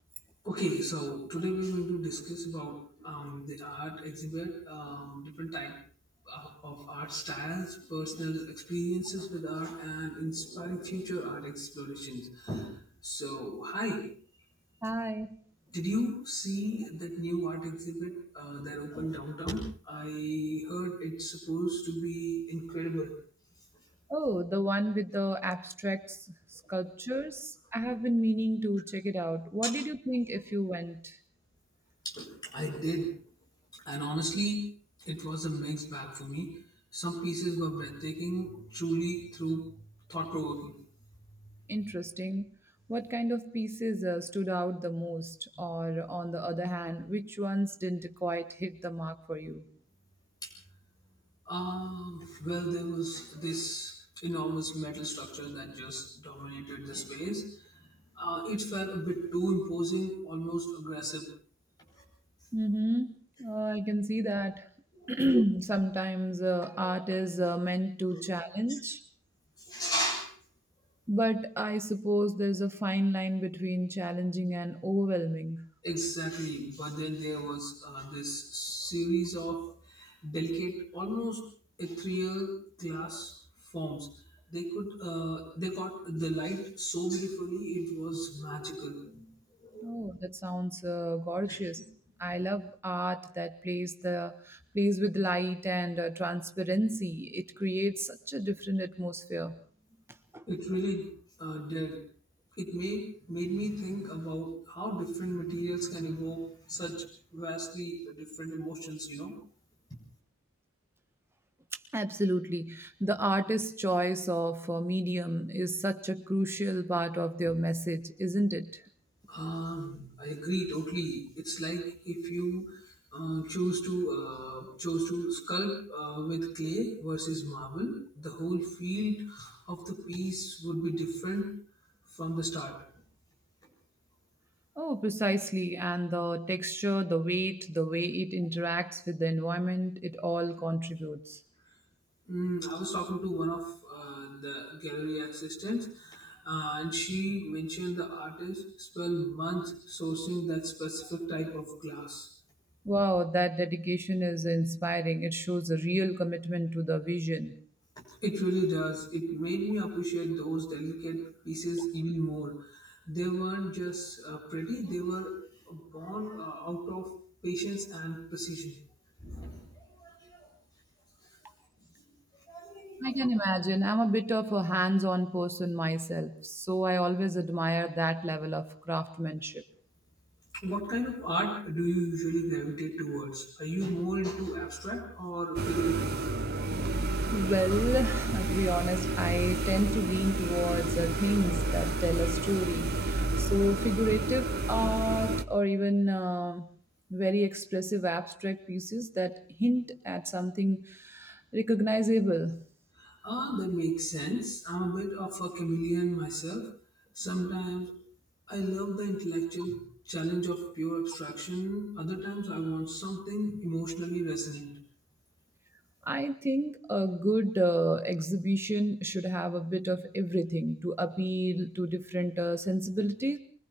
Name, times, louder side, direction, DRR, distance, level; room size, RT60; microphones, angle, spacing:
voice 1, 0.4-5.7 6.3-12.7 13.0-14.1 15.7-23.1 29.6-29.7 32.0-33.1 33.9-34.6 35.1-36.5 36.9-39.6 40.1-40.7 51.5-57.4 58.2-61.2 65.0-65.1 68.1-68.2 69.6-70.3 75.8-79.6 79.9-81.4 81.8-83.3 83.7-84.1 84.5-89.2 89.6-89.9 91.4-91.6 100.5-101.1 101.4-102.0 102.6-106.4 106.7-107.0 107.3-109.3 119.3-122.8 123.1-131.5 132.2-132.8 142.3-152.3 158.2-161.2 161.4-165.3 165.7-167.1 167.4-168.7 169.2-170.5 172.5-173.2 180.5-186.1 203.0-206.6 207.2-207.9 208.5-209.8 210.1-214.7, right 1 dB, 20° left, 1 dB, 7.9 m, -34 dB
voice 2, 14.8-15.4 24.1-26.2 26.5-31.2 41.7-42.5 42.9-49.6 62.5-64.6 65.1-69.0 71.1-75.7 89.8-91.8 92.2-99.6 100.3-100.4 111.9-118.8 134.8-141.4 152.8-157.6 173.0-179.6 187.3-196.7 197.1-202.6 216.1-223.4, right 1 dB, 10° right, 9 dB, 1.4 m, -31 dB
sound 1, 185.6-195.4, right 2 dB, 50° right, 1.3 m, -30 dB
25.0 x 24.5 x 4.6 m, 0.42 s
head